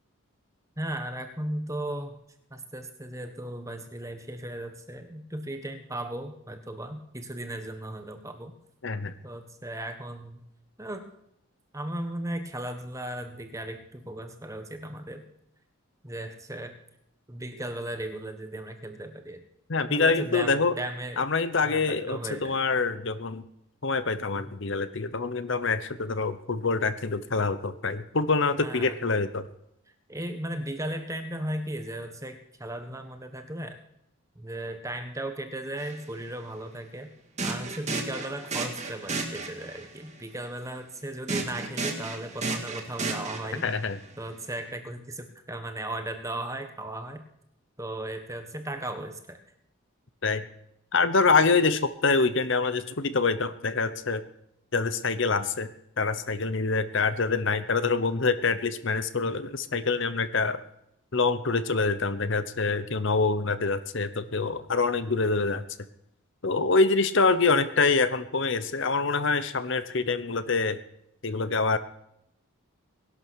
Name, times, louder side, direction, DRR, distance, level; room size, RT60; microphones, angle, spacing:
voice 1, 0.8-2.2 2.5-8.5 9.2-10.4 10.8-11.1 11.7-15.2 16.0-16.8 17.3-19.4 19.9-21.2 21.7-22.5 28.6-29.0 30.1-33.8 34.3-37.1 37.4-43.7 44.2-47.2 47.8-49.4, right 1 dB, 15° right, 7 dB, 1.2 m, -36 dB
voice 2, 8.8-9.1 19.7-20.7 21.2-23.4 23.8-29.5 43.6-44.0 50.2-50.4 50.9-54.2 54.7-55.7 56.0-60.6 61.1-65.6 66.4-70.8 71.2-71.8, left 4 dB, 55° left, 12 dB, 0.9 m, -25 dB
sound 1, 35.8-35.9 37.4-39.8 41.3-43.9, right 3 dB, 30° right, 2.1 m, -33 dB
19.0 x 11.5 x 6.3 m, 0.78 s
head